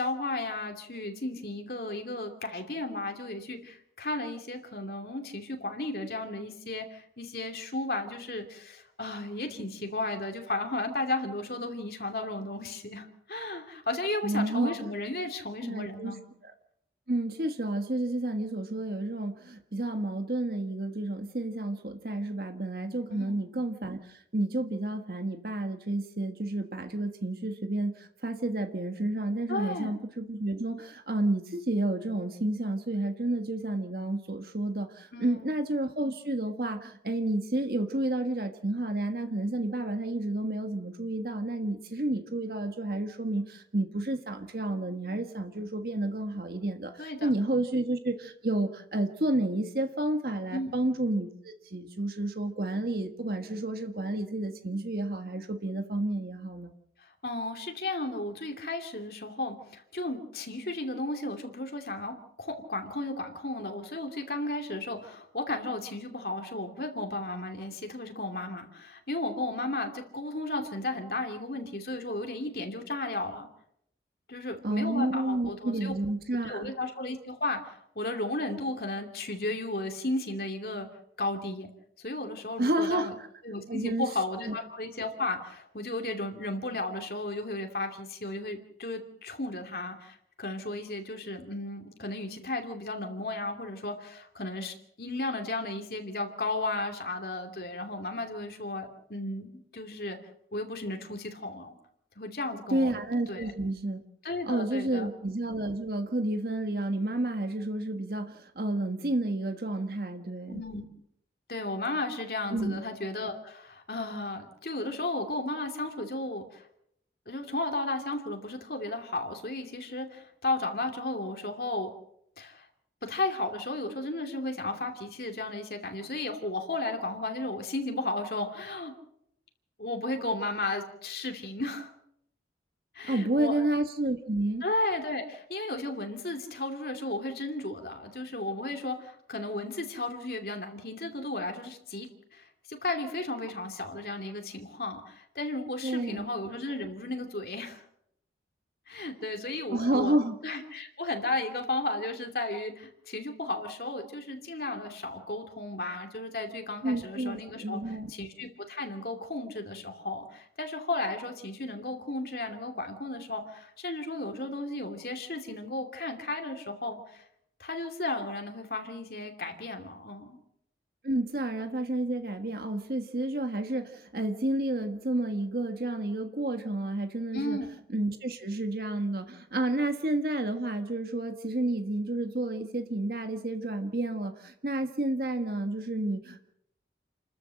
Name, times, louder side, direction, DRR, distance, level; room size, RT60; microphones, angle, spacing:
voice 1, 0.0-16.3 23.1-23.4 29.5-30.0 35.1-35.5 47.0-47.6 50.5-50.8 57.0-73.5 74.3-75.9 76.4-80.9 81.2-81.7 82.0-83.1 83.4-100.2 100.5-101.8 102.2-103.0 103.3-103.5 104.2-105.1 110.5-110.9 111.5-116.7 117.3-121.9 122.4-122.7 123.0-128.9 129.8-131.9 132.9-133.6 134.6-147.8 148.9-167.2 167.6-170.4 177.3-177.7, left 2 dB, 60° left, 4 dB, 2.7 m, -34 dB
voice 2, 14.2-14.8 15.6-16.1 16.4-16.5 17.1-56.7 74.6-76.7 82.6-83.1 83.7-84.1 84.4-84.6 102.7-104.0 104.4-110.6 112.5-112.8 133.0-134.6 145.8-146.3 149.7-150.3 156.8-158.1 171.0-177.6 177.9-186.4, right 1 dB, 55° right, 7 dB, 1.4 m, -30 dB
29.0 x 13.5 x 7.7 m, 0.74 s
head